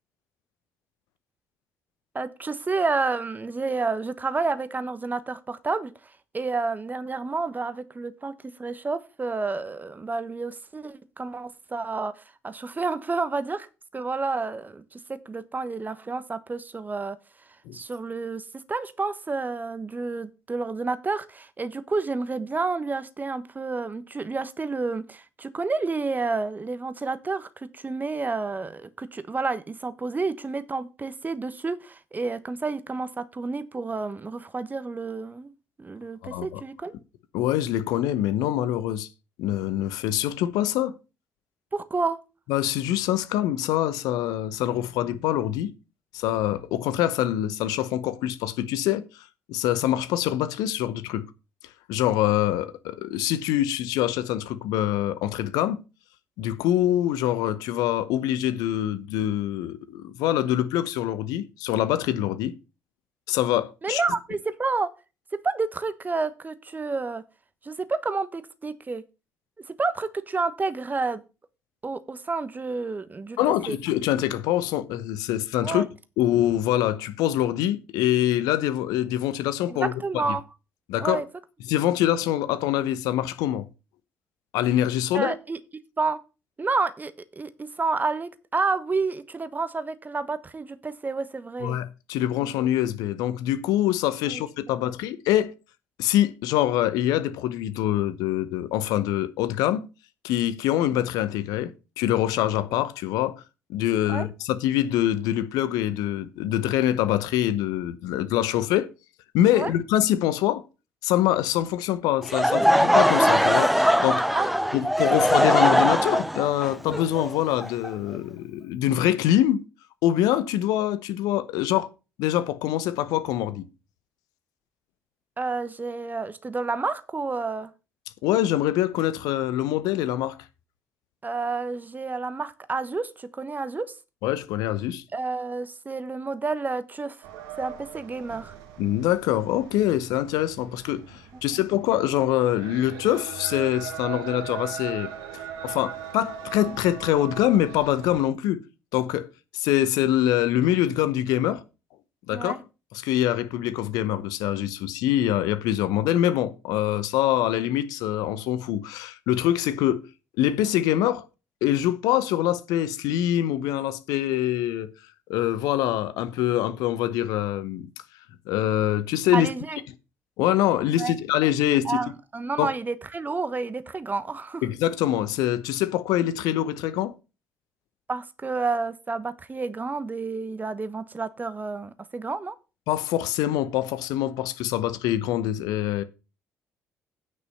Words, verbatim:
Heu, tu sais, hem, j'ai, heu, je travaille avec un ordinateur portable et heu, dernièrement, bah, avec le temps qui se réchauffe, heu, bah, lui aussi il commence à à chauffer un peu, on va dire. Parce que voilà, heu, tu sais que le temps, il influence un peu sur, heu, sur le système, je pense, heu, du de l'ordinateur et du coup, j'aimerais bien lui acheter un peu, hem, tu lui acheter le tu connais les, heu, les ventilateurs que tu mets, heu, que tu voilà, ils sont posés et tu mets ton P C dessus et euh, comme ça, il commence à tourner pour euh, refroidir le, le P C, tu Ah, les connais? ouais, je les connais, mais non, malheureuse. Ne, ne fais surtout pas ça. Pourquoi? Bah, c'est juste un scam. Ça, ça, ça ne refroidit pas l'ordi. Ça, au contraire, ça, le- ça le chauffe encore plus parce que tu sais, ça, ça marche pas sur batterie, ce genre de truc. Genre, euh, euh, si tu, si tu achètes un truc bah, entrée de gamme, du coup, genre, tu vas obliger de, de, voilà, de le plug sur l'ordi, sur la batterie de l'ordi. Ça va. Mais non, mais c'est pas, c'est pas des trucs euh, que tu, euh, je sais pas comment t'expliquer. C'est pas un truc que tu intègres euh, au, au sein du, du Non, non, tu, P C. tu, tu intègres pas au son. euh, C'est c'est un truc Ouais, où voilà, tu poses l'ordi et là des, vo- et des ventilations pour le refroidir. exactement. Ouais, D'accord? exactement. Ces ventilations, à ton avis, ça marche comment? À l'énergie solaire? Euh, ils, ils sont, non, ils, ils- ils sont à l'ex- Ah oui, tu les branches avec la batterie du P C, ouais, c'est Ouais. vrai. Tu les branches en U S B. Donc, du coup, ça fait Ouais, chauffer ta batterie. Et si, genre, euh, il y a des produits de, de, de- enfin, de haut de gamme qui, qui ont une batterie intégrée, tu les recharges à part, tu vois. De, ouais, ça t'évite de, de le plug et de, de drainer ta batterie et de, de la de la chauffer. Mais ouais. le principe en soi, ça ne, ma- ça ne fonctionne pas. Ça, ça ne fonctionne pas comme ça, tu vois. Donc, pour, pour refroidir un ordinateur, tu as besoin, voilà, de, d'une vraie clim ou bien tu dois, tu dois, genre, déjà pour commencer, t'as quoi comme ordi? Euh, j'ai, euh, je te donne la marque ou euh, Ouais, j'aimerais bien connaître euh, le modèle et la marque. euh, j'ai la marque Asus, tu connais Asus? Ouais, je connais Asus. Euh, c'est le modèle euh, T U F, c'est un P C gamer. D'accord, ok, c'est intéressant parce que tu sais pourquoi? Genre, euh, le T U F, c'est c'est un ordinateur assez, enfin, pas très très très haut de gamme, mais pas bas de gamme non plus. Donc, c'est c'est le, le milieu de gamme du gamer, d'accord? Ouais. Parce qu'il y a Republic of Gamer de chez Asus aussi, il y a, il y a plusieurs modèles, mais bon, euh, ça, à la limite, ça, on s'en fout. Le truc, c'est que les P C gamers, ils jouent pas sur l'aspect slim ou bien l'aspect, euh, voilà, un peu, un peu, on va dire. euh, euh, tu sais, Allégé. l'esthétique. Ouais, non, Ouais. l'esthétique, allégé, esthétique. Euh, non, non, Donc, il est très lourd et il est très grand. exactement. C'est, tu sais pourquoi il est très lourd et très grand? Parce que euh, sa batterie est grande et il a des ventilateurs euh, assez grands, non? Pas forcément, pas forcément parce que sa batterie est grande et,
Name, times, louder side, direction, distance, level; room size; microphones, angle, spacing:
voice 1, 2.1-13.7 13.9-17.2 17.7-35.5 35.8-37.0 41.7-42.2 63.8-64.9 65.4-67.2 67.6-69.0 69.7-71.2 71.8-73.8 75.6-75.9 79.7-80.4 81.0-81.2 85.1-85.6 86.0-86.2 86.6-91.8 92.4-92.5 94.2-94.4 94.7-94.9 104.1-104.3 109.5-109.7 114.3-114.8 125.4-127.7 131.2-134.0 135.1-137.2 137.6-138.5 152.3-152.6 169.3-169.8 171.0-171.2 171.8-174.6 178.1-182.5, right 4 dB, 25° right, 1.1 m, -30 dB
voice 2, 36.2-36.6 37.3-39.1 39.4-40.9 42.5-45.7 46.1-49.1 49.5-51.3 51.9-55.8 56.4-62.5 63.3-64.0 73.4-75.9 76.2-79.9 80.9-81.2 81.7-83.7 84.5-85.3 91.6-95.5 96.0-99.9 100.2-103.4 103.7-108.9 109.3-110.6 111.0-114.4 114.7-119.6 120.0-121.9 122.2-123.6 128.2-130.4 134.2-135.0 138.8-145.1 145.6-148.6 148.9-149.3 149.5-151.6 152.3-152.5 152.9-160.1 160.4-161.2 161.6-164.9 165.3-167.9 168.5-169.5 170.4-172.0 172.6-172.7 174.6-177.1 182.9-186.0, left 12 dB, 65° left, 0.8 m, -24 dB
Laughter / Crowd, 112.2-118.2, equal, ahead, 0.5 m, -21 dB
sound 1, 137.2-148.2, right 9 dB, 70° right, 1.4 m, -40 dB
9.6 x 5.5 x 5.5 m
figure-of-eight pair, 45°, 7 cm